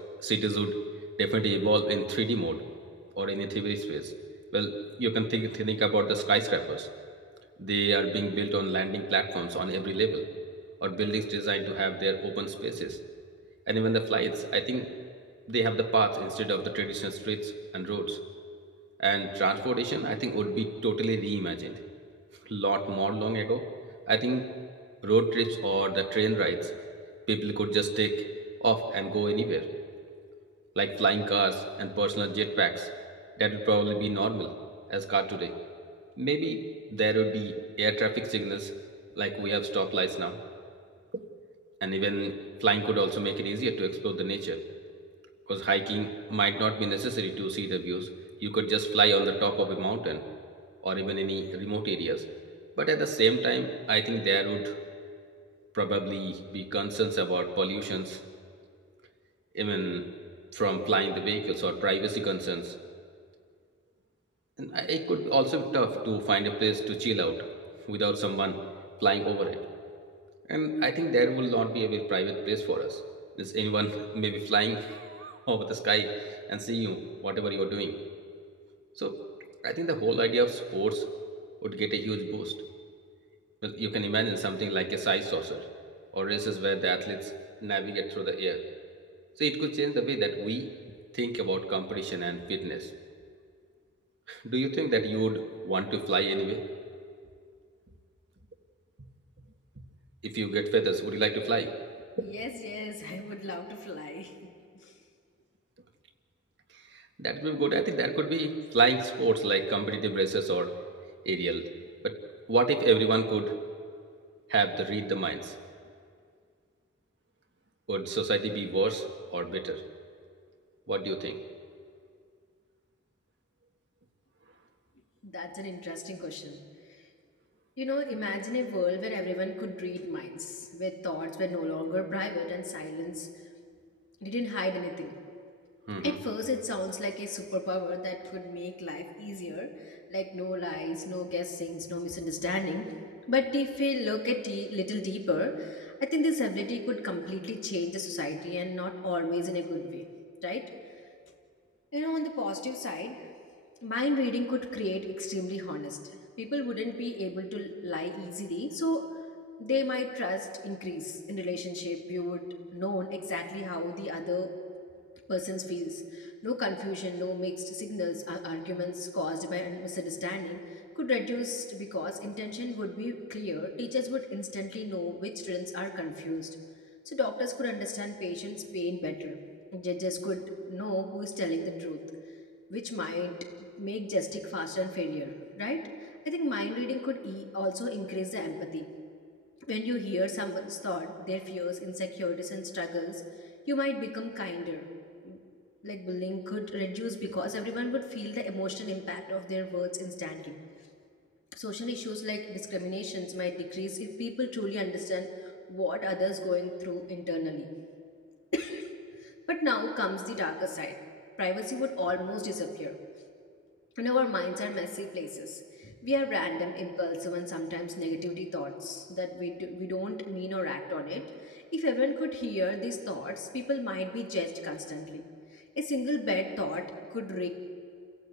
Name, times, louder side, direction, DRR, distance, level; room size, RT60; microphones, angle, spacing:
voice 1, 0.2-0.8 1.2-2.6 3.2-4.1 4.5-6.9 7.6-10.2 10.8-13.0 13.7-14.9 15.5-18.2 19.0-21.7 22.5-23.6 24.1-24.5 25.0-26.7 27.3-28.2 28.6-29.7 30.8-32.9 33.4-34.5 34.9-35.5 36.2-36.6 36.9-38.7 39.1-40.4 41.8-42.3 42.6-44.6 45.5-48.1 48.4-50.2 50.8-52.2 52.8-54.7 55.7-58.2 59.5-60.0 60.5-62.7 64.6-67.4 67.9-68.6 69.0-69.6 70.5-73.0 73.4-76.1 76.5-77.9 79.0-79.1 79.6-81.0 81.6-82.5 83.6-85.6 86.1-87.3 87.6-88.6 89.4-90.7 91.1-92.9 94.3-96.6 100.2-101.7 102.2-102.3 107.2-110.7 111.2-111.6 112.0-112.1 112.5-113.5 114.5-115.5 117.9-119.1 119.3-119.8 120.9-121.4 135.9-136.1, right 3 dB, 65° right, 5 dB, 1.7 m, -28 dB
voice 2, 102.2-104.5 125.2-126.6 127.8-133.3 134.2-135.1 136.0-142.9 143.3-150.0 150.4-150.6 151.9-153.3 153.8-156.0 156.4-159.1 159.6-162.5 162.7-164.5 165.3-170.6 171.0-176.5 177.1-179.4 179.7-182.0 182.7-183.4 183.8-188.9 189.7-193.2 193.7-194.8 195.2-195.4 195.8-200.5 201.5-207.7 208.5-208.9 209.2-211.0 211.4-212.9 214.0-225.2 225.5-226.9 227.1-227.5, left 2 dB, 80° left, 2 dB, 2.6 m, -33 dB
29.0 x 17.0 x 8.4 m, 2.2 s
head